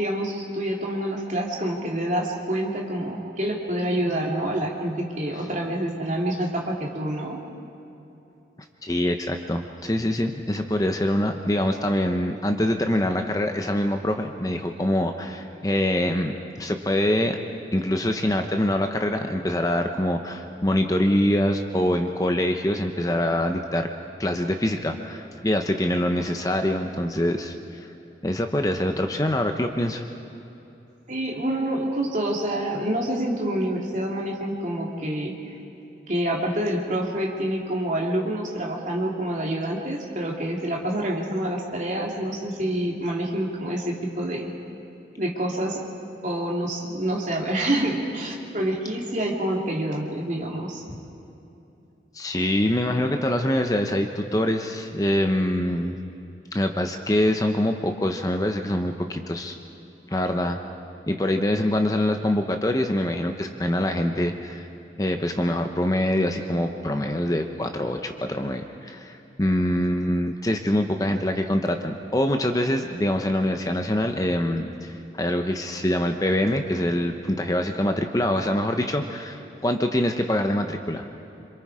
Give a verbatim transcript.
digamos, tú ya tomando las clases, como que te das cuenta como qué le podría ayudar, ¿no? A la gente que otra vez está en la misma etapa que tú, ¿no? Sí, exacto. Sí, sí, sí. Ese podría ser una. Digamos también, antes de terminar la carrera, esa misma profe me dijo como, em, usted puede, incluso sin haber terminado la carrera, empezar a dar como monitorías o en colegios empezar a dictar clases de física, porque ya usted tiene lo necesario. Entonces, esa podría ser otra opción, ahora que lo pienso. Sí, bueno, justo, o sea, no sé si en tu universidad manejan como que que aparte del profe tiene como alumnos trabajando como de ayudantes, pero que se la pasa revisando las tareas. No sé si manejen como ese tipo de, de cosas o no, s- no sé, a ver, porque aquí sí hay como que ayudantes, digamos. Sí, me imagino que en todas las universidades hay tutores. em, lo que pasa es que son como pocos, a mí me parece que son muy poquitos, la verdad. Y por ahí de vez en cuando salen las convocatorias y me imagino que escogen a la gente eh, pues con mejor promedio, así como promedios de cuatro punto ocho, cuatro punto nueve. Mm, sí, es que es muy poca gente la que contratan. O muchas veces, digamos, en la Universidad Nacional em, hay algo que se llama el P B M, que es el puntaje básico de matrícula, o sea, mejor dicho, ¿cuánto tienes que pagar de matrícula?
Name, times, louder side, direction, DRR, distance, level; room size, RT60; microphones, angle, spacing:
voice 1, 0.0-7.4 31.1-35.4 36.1-44.5 45.2-45.9 46.2-50.8, right 1 dB, 45° right, -1 dB, 3.0 m, -27 dB
voice 2, 8.8-17.4 17.7-23.9 24.2-27.9 28.2-30.0 50.9-51.0 52.1-56.0 56.5-59.6 60.1-60.6 61.1-64.7 65.0-81.1, left 1 dB, 20° left, 5 dB, 0.9 m, -24 dB
27.5 x 26.5 x 4.9 m, 2.9 s
head